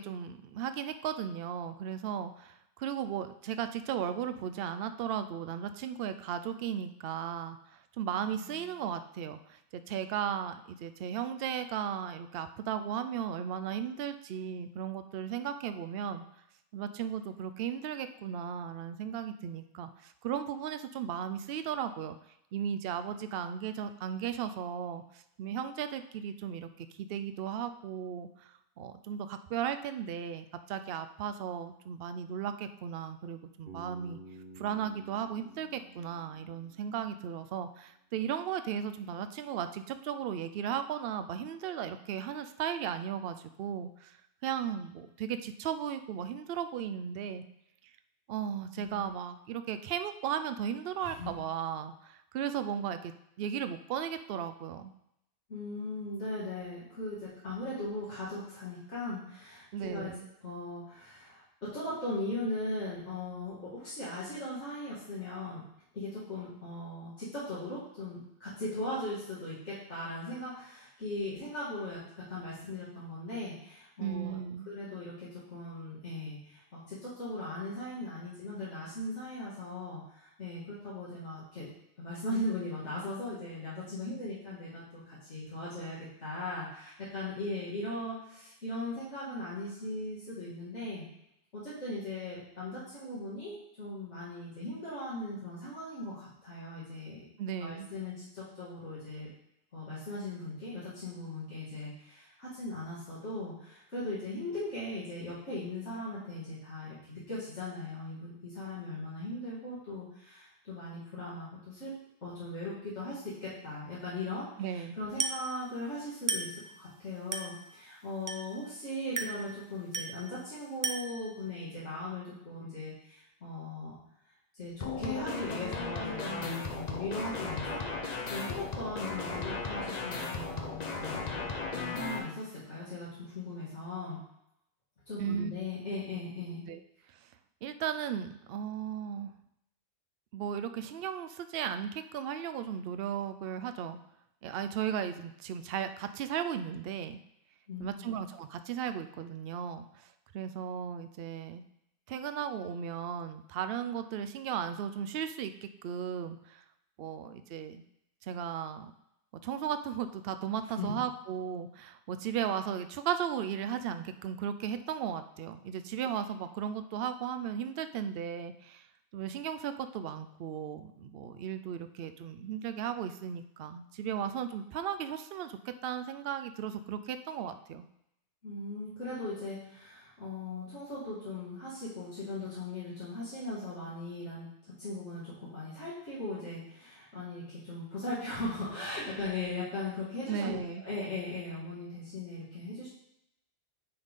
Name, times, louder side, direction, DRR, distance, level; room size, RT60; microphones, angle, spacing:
voice 1, 0.0-16.2 16.7-22.2 22.5-34.2 34.6-44.2 44.4-47.4 48.3-54.9 59.7-60.3 74.0-74.7 97.4-97.9 114.6-115.0 135.2-135.5 136.7-136.8 137.1-137.2 137.6-139.3 140.3-144.0 144.4-147.2 147.8-150.1 150.3-151.6 152.1-156.6 157.0-157.8 158.2-158.9 159.4-168.9 169.1-177.9 190.3-190.8, right 9 dB, 65° right, 9 dB, 0.7 m, -36 dB
voice 2, 8.3-8.8 48.8-49.1 51.0-51.3 55.5-60.1 60.4-65.6 65.9-74.4 74.7-81.7 82.0-91.0 91.5-97.3 97.6-99.3 99.7-112.0 112.2-114.5 114.7-123.9 124.5-127.8 128.3-131.4 131.7-134.2 135.1-136.6 147.7-148.1 160.8-161.0 178.4-192.9, left 2 dB, 80° left, -10 dB, 2.4 m, -39 dB
Bass guitar, 33.7-37.7, right 2 dB, 45° right, 1.2 m, -51 dB
Glass, 115.2-115.5 116.3-116.6 117.3-117.6 118.3-118.6 119.2-119.5 119.9-120.3 120.8-121.2, right 3 dB, 30° right, 0.4 m, -34 dB
sound 1, 124.8-132.2, left 4 dB, 40° left, 0.8 m, -36 dB
9.6 x 4.1 x 3.6 m, 0.80 s
omnidirectional pair, 1.2 m